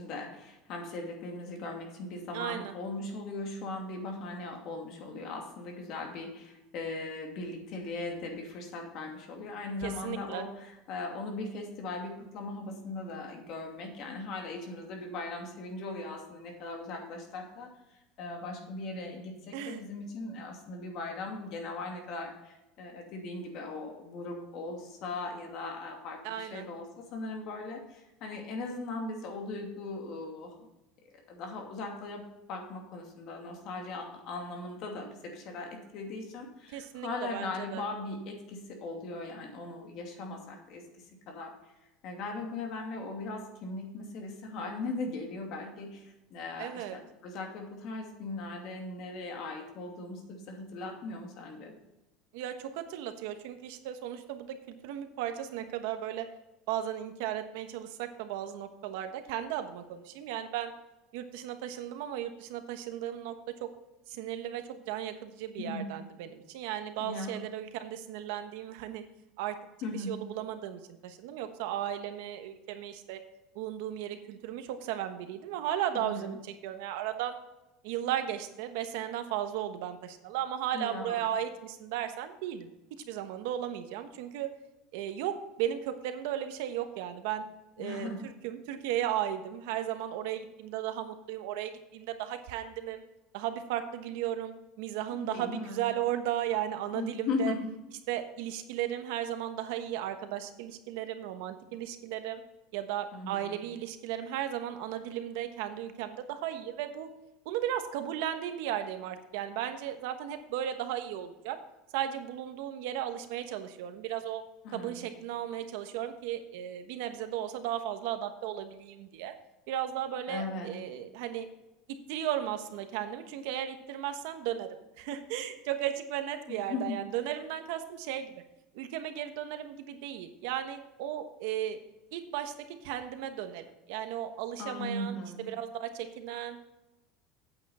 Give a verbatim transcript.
de hem sevdiklerimizi görmek için bir zaman Aynen. olmuş oluyor. Şu an bir bahane olmuş oluyor. Aslında güzel bir e, birlikteliğe de bir fırsat vermiş oluyor. Aynı zamanda Kesinlikle. o e, onu bir festival, bir kutlama havasında da görmek, yani hala içimizde bir bayram sevinci oluyor aslında, ne kadar uzaklaşsak da e, başka bir yere gitsek de bizim için e, aslında bir bayram gene var. Ne kadar e, dediğin gibi o grup olsa ya da e, farklı bir şey de Aynen. olsa, sanırım böyle hani en azından bizi o duygu e, daha uzaklara bakma konusunda, nostalji anlamında da bize bir şeyler etkilediği için Kesinlikle hala bence de. galiba bir etkisi oluyor, yani onu yaşamasak da eskisi kadar. E, galiba bu nedenle o biraz kimlik meselesi haline de geliyor belki. E, işte Evet. özellikle bu tarz günlerde nereye ait olduğumuzu da bize hatırlatmıyor mu sence? Ya, çok hatırlatıyor çünkü, işte, sonuçta bu da kültürün bir parçası. Ne kadar böyle bazen inkâr etmeye çalışsak da bazı noktalarda. Kendi adıma konuşayım. Yani, ben yurt dışına taşındım ama yurt dışına taşındığım nokta çok sinirli ve çok can yakıcı bir Hı hı. yerdendi benim için. Yani, bazı Ya. şeylere ülkemde sinirlendiğim ve, hani, artık Hı çıkış hı. yolu bulamadığım için taşındım. Yoksa ailemi, ülkemi, işte, bulunduğum yeri, kültürümü çok seven biriydim ve hâlâ Hı daha özlemini hı. çekiyorum. Yani, aradan yıllar geçti. beş seneden fazla oldu ben taşınalı ama hâlâ buraya Ya. ait misin dersen değilim. Hiçbir zaman da olamayacağım. Çünkü, eee, yok, benim köklerimde öyle bir şey yok yani. Ben, eee, Türk'üm, Türkiye'ye aitim. Her zaman oraya gittiğimde daha mutluyum. Oraya gittiğimde daha kendimim, daha bir farklı gülüyorum. Mizahım Değil daha bir mi? güzel orada, yani ana dilimde. İşte, ilişkilerim her zaman daha iyi. Arkadaşlık ilişkilerim, romantik ilişkilerim ya Hı da hı. ailevi ilişkilerim her zaman ana dilimde, kendi ülkemde daha iyi ve bu bunu biraz kabullendiğim bir yerdeyim artık. Yani, bence zaten hep böyle daha iyi olacak. Sadece bulunduğum yere alışmaya çalışıyorum. Biraz o Hı kabın hı. şeklini almaya çalışıyorum ki, eee, bir nebze de olsa daha fazla adapte olabileyim diye. Biraz daha böyle, Evet. eee, hani, ittiriyorum aslında kendimi çünkü eğer ittirmezsem dönerim. Çok açık ve net bir yerden, yani, dönerimden kastım şey gibi, ülkeme geri dönerim gibi değil. Yani, o, eee, ilk baştaki kendime dönerim. Yani, o alışamayan, işte, Anladım. biraz daha çekinen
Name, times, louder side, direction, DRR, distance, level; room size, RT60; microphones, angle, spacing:
voice 1, 0.0-17.7 18.2-30.5 31.3-41.5 42.0-51.8 65.6-65.9 67.0-67.4 69.8-70.2 75.9-76.4 80.7-81.3 87.8-88.2 95.1-95.8 96.9-97.7 103.1-103.6 114.6-115.1 120.3-120.7 126.5-127.0 134.6-135.5, left 3 dB, 45° left, 2 dB, 2.4 m, -39 dB
voice 2, 2.3-2.7 9.8-10.4 19.5-19.8 26.2-26.7 36.7-37.8 46.6-47.0 52.3-56.3 56.7-60.7 61.1-63.3 63.6-63.7 64.1-69.0 69.4-69.6 69.9-73.2 73.5-77.4 77.8-82.7 83.1-84.5 84.9-87.5 87.8-93.0 93.3-97.5 98.1-102.4 102.7-107.1 107.4-111.6 111.9-114.4 114.7-119.3 119.7-121.5 121.9-124.7 125.0-128.4 128.7-131.8 132.1-133.6 133.9-136.6, right 11 dB, 75° right, 8 dB, 1.2 m, -35 dB
8.6 x 8.6 x 4.3 m, 0.96 s
cardioid pair, 160°, 0 cm